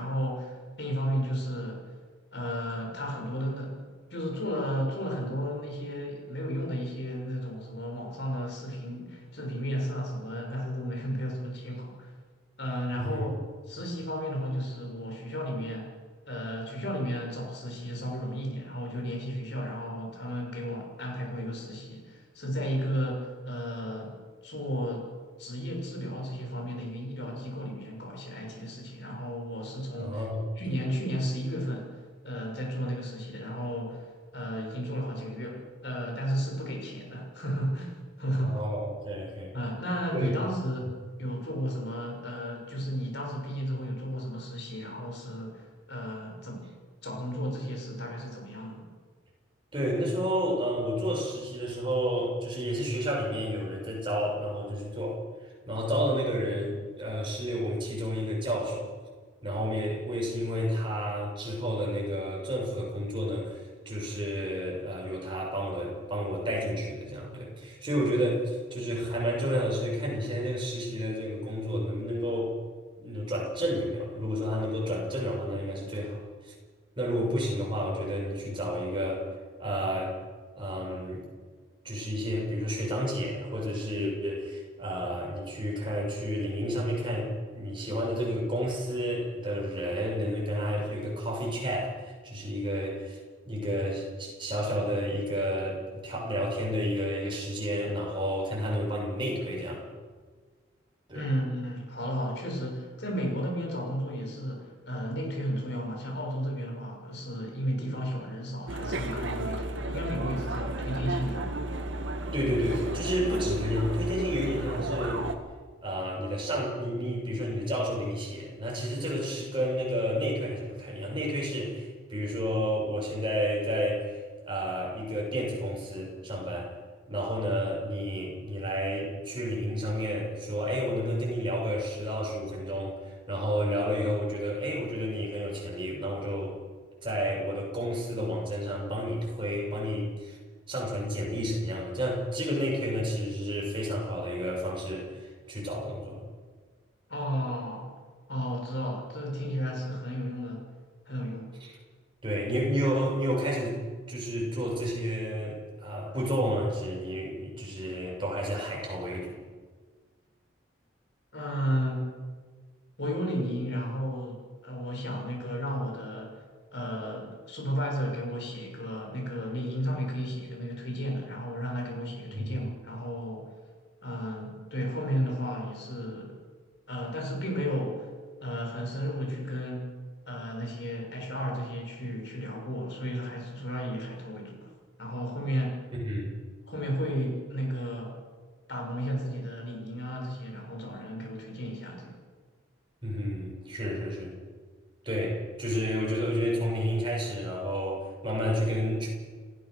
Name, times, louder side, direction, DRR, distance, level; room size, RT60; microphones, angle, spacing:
voice 1, 0.0-1.8 2.3-3.8 4.1-12.1 12.6-13.3 13.7-15.9 16.3-25.0 25.4-30.2 30.6-31.9 32.2-38.6 39.5-40.9 41.2-46.7 47.0-48.8 101.1-111.6 147.1-147.9 148.3-150.6 151.1-151.5 161.3-162.1 163.0-166.3 166.7-173.5 174.0-176.3 176.9-178.1 178.4-179.9 180.3-184.7 185.0-185.8 186.7-188.1 188.7-192.2, equal, 65° left, 0 dB, 6.8 m, -33 dB
voice 2, 12.9-13.2 30.0-30.4 38.4-39.5 40.1-40.3 49.7-55.2 55.7-58.9 59.4-72.5 73.0-76.5 77.0-79.3 79.6-80.2 80.5-81.2 81.8-93.2 93.5-99.8 101.1-101.2 112.3-115.2 115.8-124.2 124.5-126.7 127.1-136.6 137.0-140.4 140.7-146.2 151.6-151.7 152.2-153.8 154.1-159.4 172.3-172.5 185.9-186.3 193.0-194.3 195.0-199.1, equal, 25° right, -2 dB, 6.6 m, -31 dB
London Inside Red Bus, 108.7-115.4, right 1 dB, 80° right, 2.0 m, -33 dB
29.5 x 15.5 x 6.5 m, 1.5 s
head